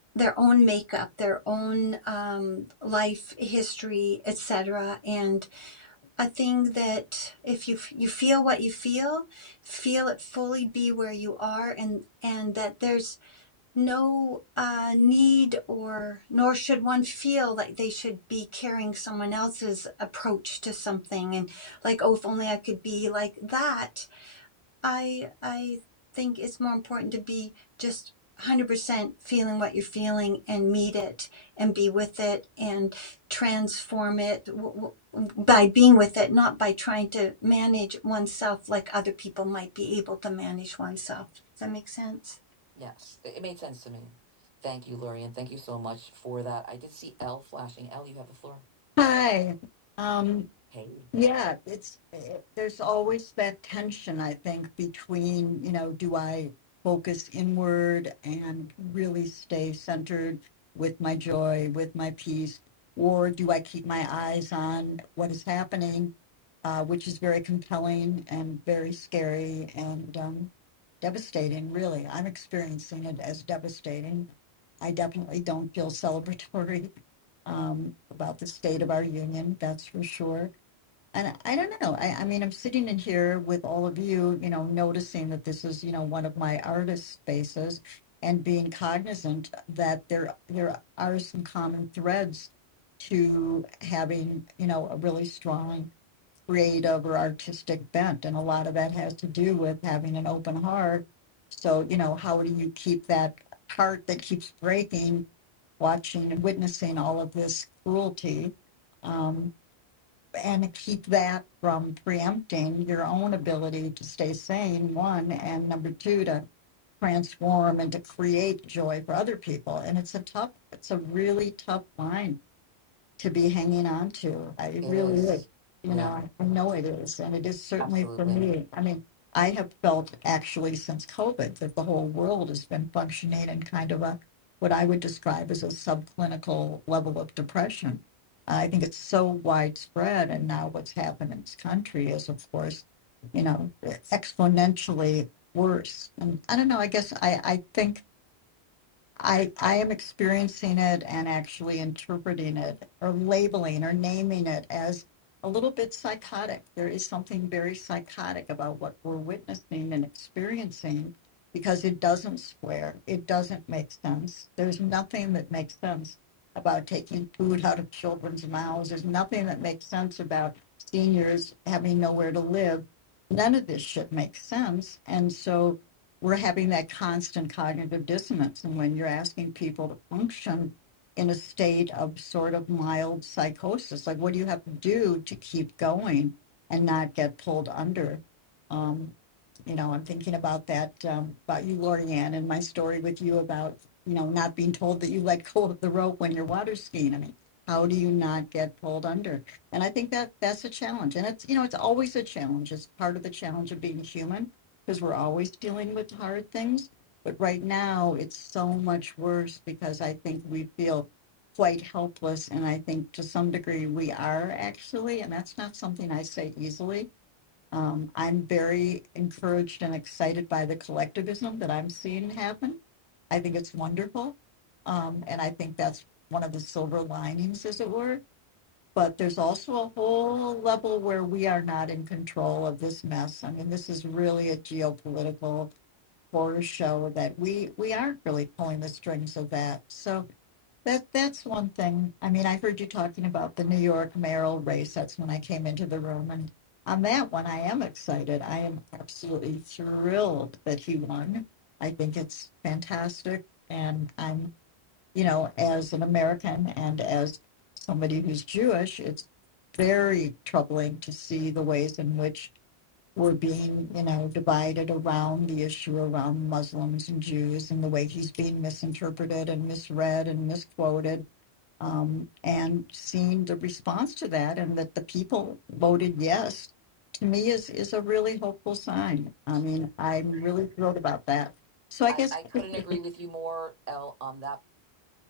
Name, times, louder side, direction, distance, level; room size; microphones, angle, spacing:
voice 1, 0.1-13.4 13.8-24.5 24.8-25.8 26.1-27.5 27.8-28.1 28.4-41.2 41.6-42.3, left 3 dB, 45° left, 0.4 m, -26 dB
voice 2, 21.2-21.6 42.8-44.1 44.6-48.6 50.7-51.1 124.8-125.4 125.9-126.2 127.8-128.4 279.5-279.6 280.3-280.5 282.1-284.6, right 3 dB, 45° right, 0.6 m, -38 dB
voice 3, 49.0-49.6 50.0-50.5 51.1-56.5 56.8-60.4 60.7-62.6 63.0-66.1 66.6-70.5 71.0-74.2 74.8-76.9 77.5-77.9 78.2-80.5 81.1-89.4 89.7-92.5 93.0-95.9 96.5-101.0 101.6-103.3 103.8-105.2 105.8-108.5 109.0-109.5 110.3-116.4 117.0-120.5 120.8-122.4 123.2-125.4 125.8-129.0 129.3-134.2 134.6-138.0 138.5-142.8 143.3-145.2 145.5-148.0 149.2-152.8 153.0-155.0 155.4-161.1 161.6-166.1 166.6-170.5 170.9-172.8 173.3-175.7 176.2-180.7 181.2-186.3 186.7-188.2 188.7-189.1 189.7-193.7 194.1-197.3 197.7-204.5 204.9-206.9 207.2-211.0 211.6-217.1 217.7-222.8 223.3-224.3 224.9-226.0 226.3-228.2 229.0-235.7 236.3-240.3 240.9-246.5 246.9-248.8 249.1-251.4 251.8-253.4 253.7-254.5 255.1-257.4 257.9-259.1 259.8-262.5 263.2-271.2 271.8-276.7 277.2-281.5 281.9-282.3, left 8 dB, 80° left, 0.9 m, -28 dB
2.9 x 2.1 x 2.8 m
omnidirectional pair, 1.1 m